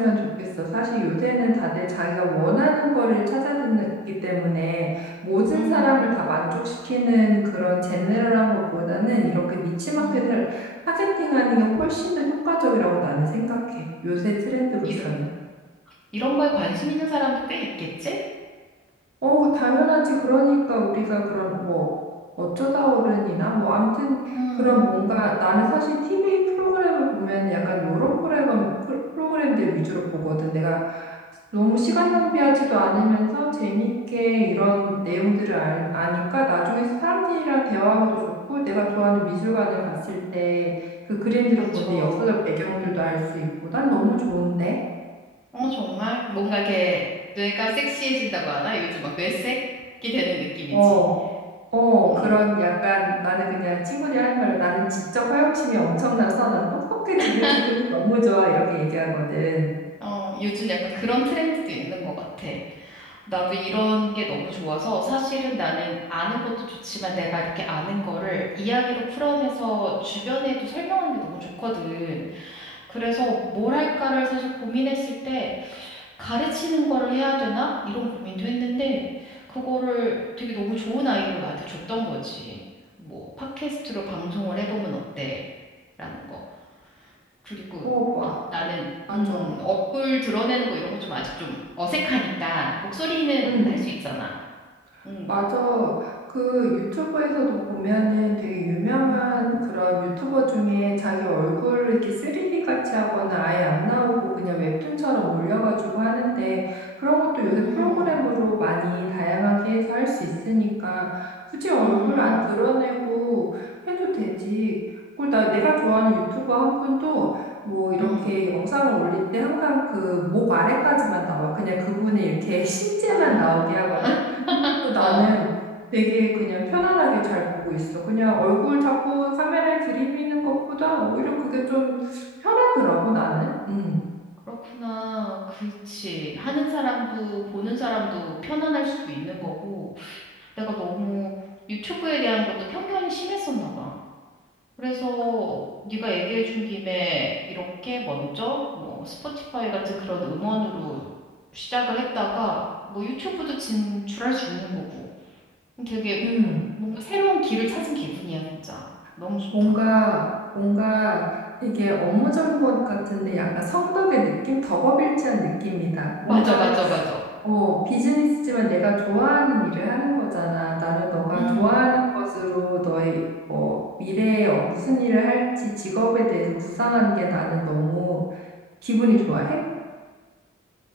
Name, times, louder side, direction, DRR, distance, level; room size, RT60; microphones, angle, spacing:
voice 1, 0.0-15.3 19.2-21.9 22.4-31.2 31.5-40.7 41.1-44.8 50.7-51.2 51.7-59.7 87.8-88.4 89.1-89.5 93.4-93.7 95.3-111.3 111.6-114.8 115.2-124.1 124.5-125.5 125.9-134.0 156.2-156.6 159.5-161.3 161.6-166.7 167.4-173.2 173.5-178.2 178.8-179.6, right 1 dB, 55° right, -3 dB, 0.5 m, -22 dB
voice 2, 5.5-6.2 10.0-10.4 14.8-15.1 16.1-18.2 24.3-25.1 31.7-32.3 41.6-42.3 45.5-47.0 47.3-49.6 50.0-51.0 52.1-52.3 57.2-57.6 60.0-82.6 83.0-85.4 86.0-86.4 87.4-87.9 88.5-93.8 94.0-94.4 95.0-95.3 99.0-99.4 107.5-108.3 111.8-112.6 118.0-118.3 123.1-125.3 134.5-141.3 141.7-143.9 144.8-151.1 151.5-155.1 155.9-156.2 156.8-158.8 159.2-159.5 166.2-167.2 171.3-171.8, equal, 5° left, -7 dB, 0.4 m, -27 dB
3.7 x 2.2 x 2.4 m, 1.4 s
head